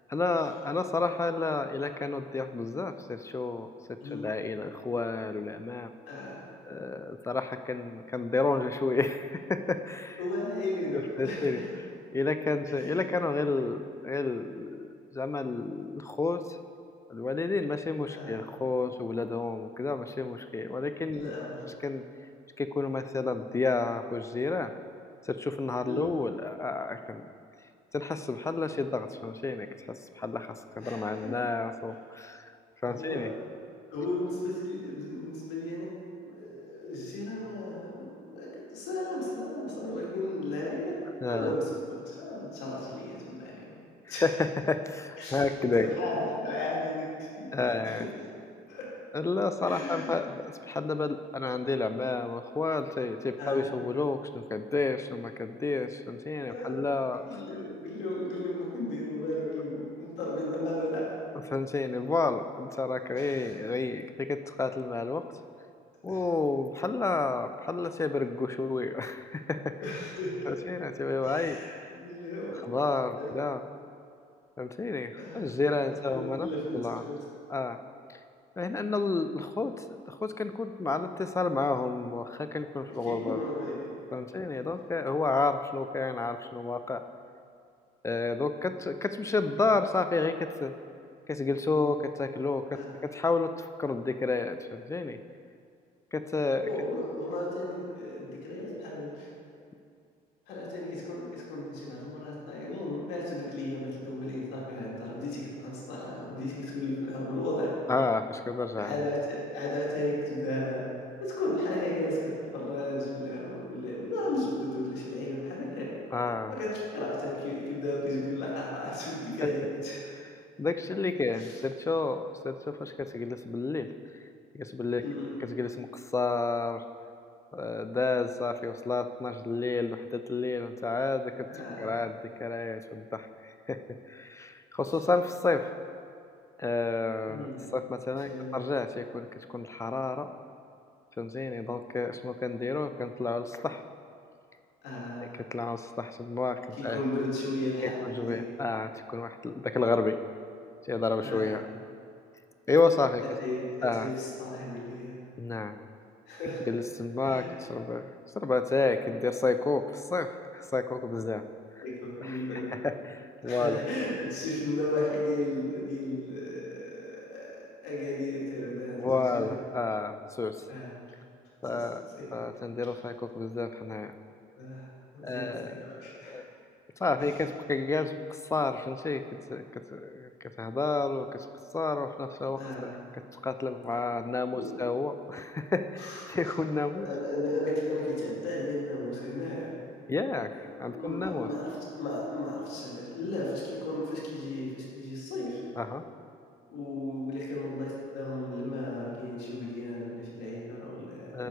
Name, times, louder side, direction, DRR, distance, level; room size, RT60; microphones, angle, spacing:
voice 1, 0.1-3.7 4.1-5.9 6.6-10.2 10.9-11.6 12.1-16.6 17.1-21.3 21.8-22.0 22.6-24.7 25.2-27.2 27.9-29.7 30.2-30.5 30.8-32.6 32.8-33.3 41.2-41.5 44.1-45.9 47.5-48.0 49.1-57.5 59.5-59.6 61.5-65.2 66.0-69.7 70.5-71.6 72.6-73.6 74.6-77.0 77.5-77.8 78.1-78.2 78.6-83.4 84.1-87.0 88.0-90.7 91.3-95.2 96.1-96.7 107.9-109.0 116.1-116.5 120.6-123.9 124.5-125.0 125.4-126.8 127.5-131.5 131.8-133.8 134.1-135.7 136.6-140.3 141.2-143.8 145.2-147.0 147.8-150.2 150.9-151.6 152.7-153.2 153.8-154.1 155.4-155.7 156.7-158.1 158.4-161.4 161.8-161.9 162.2-163.8 169.0-170.7 171.6-172.0 172.3-174.1 175.2-176.5 177.0-179.2 179.5-179.6 179.9-180.3 180.6-181.5 181.7-182.9 183.3-187.1 190.1-191.5 195.8-196.0 201.3-201.5, left 3 dB, 15° left, 10 dB, 0.4 m, -31 dB
voice 2, 6.1-6.4 10.2-11.7 12.7-12.9 18.1-18.4 21.1-21.6 25.8-26.0 30.1-30.2 30.8-31.3 32.8-33.3 33.9-35.9 36.2-41.0 41.3-43.8 44.1-44.2 45.2-48.1 48.7-48.9 49.6-50.1 53.4-53.7 56.5-56.8 57.3-61.1 63.1-63.5 66.1-66.2 69.8-70.5 71.2-72.7 73.2-73.3 75.2-75.4 76.1-77.2 82.9-83.8 84.1-84.2 92.7-93.0 96.6-99.3 100.5-107.7 108.8-110.8 111.2-115.9 116.5-120.0 121.3-121.6 125.0-125.3 131.5-131.9 137.3-137.6 138.3-138.6 144.8-145.2 146.7-148.4 151.2-151.5 153.2-155.2 156.3-156.6 157.2-157.5 161.8-162.7 163.4-169.6 170.7-170.9 171.7-171.9 172.2-172.5 174.6-174.9 175.1-176.4 177.2-177.3 182.5-182.9 184.5-184.8 186.0-186.5 186.9-189.7 190.5-195.6 196.7-201.5, left 1 dB, 90° left, -5 dB, 2.4 m, -35 dB
9.4 x 6.3 x 4.6 m, 2.3 s
cardioid pair, 110°, 17 cm